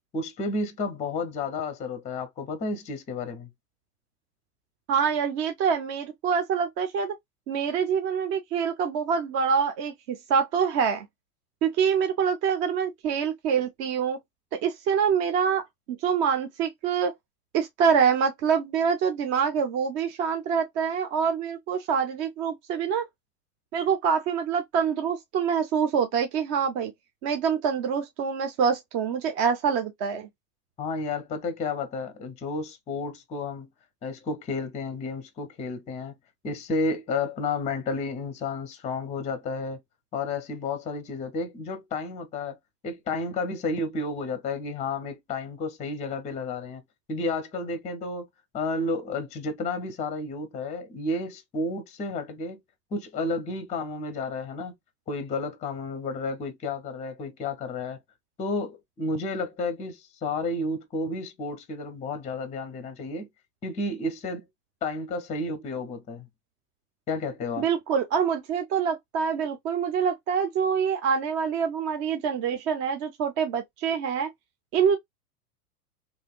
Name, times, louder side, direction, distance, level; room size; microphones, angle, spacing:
voice 1, 0.1-3.5 30.8-33.7 34.0-36.1 36.4-39.8 40.1-42.6 42.8-46.8 47.1-48.3 48.5-52.6 52.9-54.7 55.1-58.0 58.4-63.3 63.6-64.5 64.8-66.2 67.1-67.7, left 3 dB, 15° left, 0.6 m, -31 dB
voice 2, 4.9-7.1 7.5-11.1 11.6-14.2 14.5-15.6 16.0-17.1 17.5-23.1 23.7-26.9 27.2-30.3 67.6-74.3 74.7-75.0, right 7 dB, 35° right, 0.6 m, -25 dB
3.3 x 2.6 x 2.3 m
hypercardioid pair, 100°, 49 cm